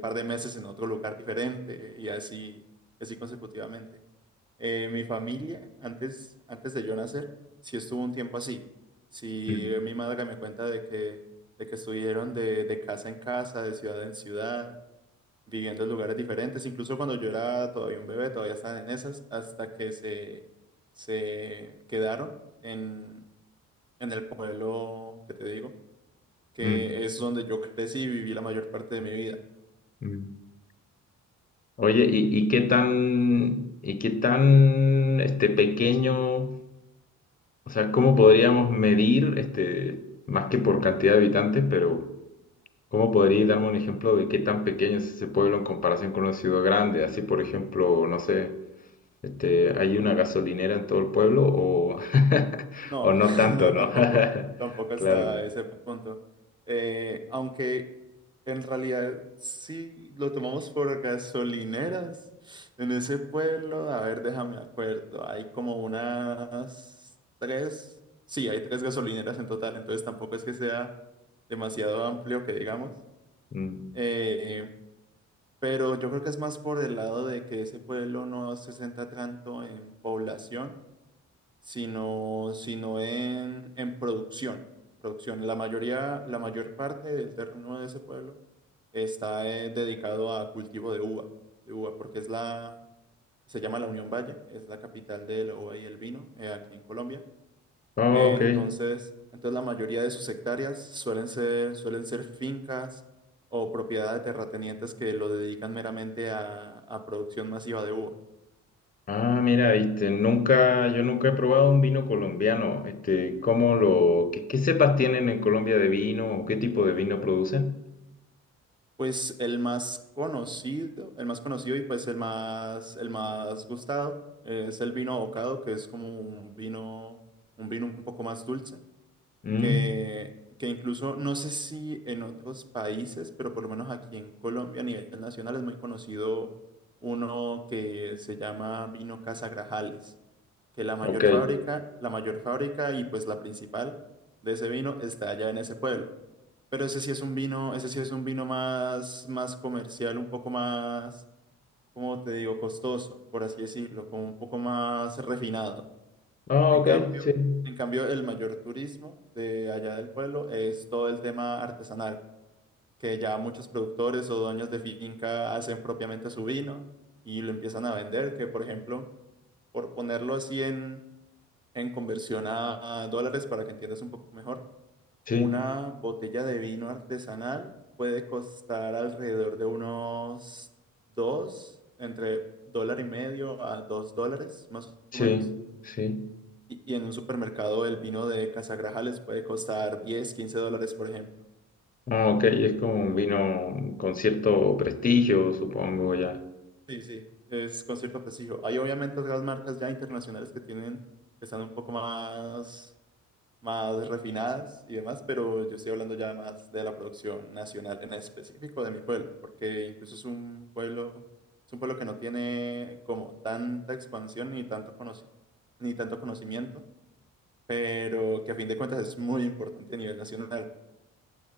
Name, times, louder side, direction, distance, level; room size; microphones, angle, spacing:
voice 1, 0.0-2.6 3.0-3.9 4.6-7.3 7.6-8.6 9.1-11.2 11.6-14.8 15.5-20.4 21.0-22.3 22.6-23.2 24.0-25.7 26.5-29.4 52.9-54.2 54.6-56.2 56.7-57.8 58.5-62.2 62.4-67.1 67.4-67.9 68.3-70.9 71.5-72.9 73.9-74.7 75.6-80.7 81.7-84.6 85.0-88.4 88.9-91.3 91.7-92.7 93.5-94.8 95.1-97.2 98.1-99.0 99.4-103.0 103.5-108.1 119.0-124.1 124.4-127.2 127.6-128.8 129.6-130.3 130.6-136.5 137.0-140.1 140.8-143.9 144.4-146.1 146.7-151.2 152.0-155.9 156.7-157.3 157.7-162.2 163.0-166.8 167.3-169.1 169.7-171.0 171.7-174.6 175.4-177.7 178.0-180.7 181.2-181.7 182.0-182.4 182.7-185.4 186.7-191.3 196.9-197.2 197.5-201.0 201.4-202.9 203.6-209.3 209.6-211.1 211.7-215.2 215.8-216.8 217.7-220.7, right 1 dB, 15° right, 0.7 m, -33 dB
voice 2, 30.0-30.3 31.8-36.6 37.7-40.0 40.3-42.1 42.9-48.6 49.2-54.5 55.0-55.4 73.5-74.0 98.0-98.8 109.1-117.8 129.4-129.9 141.0-141.5 156.5-157.7 175.3-175.6 185.1-185.6 185.8-186.3 192.1-196.4, left 5 dB, 30° left, 0.6 m, -23 dB
9.0 x 7.2 x 3.8 m
cardioid pair, 90°, 30 cm